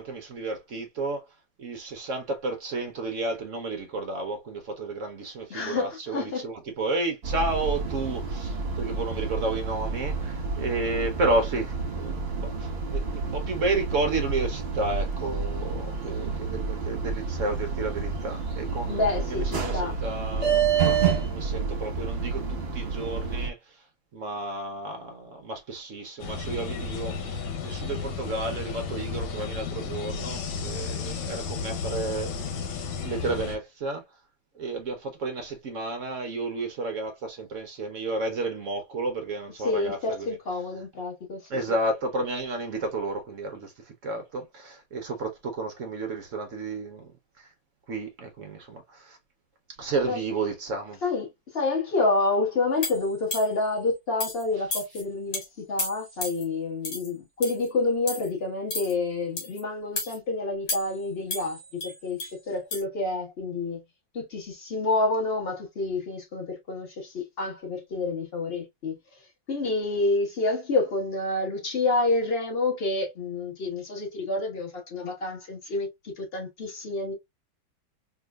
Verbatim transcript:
che mi sono divertito, il sessanta per cento degli altri non me li ricordavo, quindi ho fatto delle grandissime figurazioni, dicevo tipo ehi ciao tu, perché poi non mi ricordavo i nomi, e, però sì, ho più bei ricordi dell'università, ecco, che, che del, che del liceo, a dirti la verità, e con Beh, sì, l'università mi sento proprio, non dico tutti i giorni, ma, ma spessissimo. Adesso io, io nel sud del Portogallo è arrivato Igor, trovami l'altro giorno, che era con me a fare leggere a Venezia, e abbiamo fatto per una settimana, io, lui e sua ragazza, sempre insieme, io a reggere il moccolo, perché non sono Sì, il ragazza, terzo quindi... incomodo in pratica, sì. Esatto, però mi hanno invitato loro, quindi ero giustificato, e soprattutto conosco i migliori ristoranti di qui, e quindi insomma, Beh, servivo, diciamo. Sai, sai, anch'io ultimamente ho dovuto fare da adottata della coppia dell'università, sai, mm, quelli di economia praticamente rimangono sempre nella vita gli uni degli altri, perché il settore è quello che è, quindi tutti si, si muovono, ma tutti finiscono per conoscersi anche per chiedere dei favoretti. Quindi sì, anch'io con eh, Lucia e Remo, che mm, non, ti- non so se ti ricordi, abbiamo fatto una vacanza insieme tipo tantissimi anni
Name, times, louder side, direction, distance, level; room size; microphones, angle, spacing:
voice 1, 0.0-20.6 21.1-23.9 24.1-34.0 34.5-40.4 41.5-47.1 47.4-47.5 47.9-49.2 49.8-51.0, right 2 dB, 70° right, 0.7 m, -32 dB
voice 2, 5.5-6.5 18.9-19.9 39.6-41.5 50.1-50.2 51.0-51.3 51.5-63.8 64.1-69.0 69.5-77.1, left 3 dB, 35° left, 1.4 m, -28 dB
sound 1, 7.2-23.5, right 5 dB, 40° right, 1.0 m, -29 dB
sound 2, 26.2-33.6, left 5 dB, 85° left, 1.7 m, -33 dB
Clanking Spoon, 52.8-53.7 54.2-54.4 54.7-55.0 55.3-55.5 55.8-56.4 56.9-57.1 57.4-57.7 58.1-58.3 58.7-58.9 59.4-59.6 60.0-60.2 60.7-61.0 61.3-62.3 62.7-62.8, left 2 dB, 65° left, 2.4 m, -33 dB
4.7 x 2.8 x 2.2 m
omnidirectional pair, 2.1 m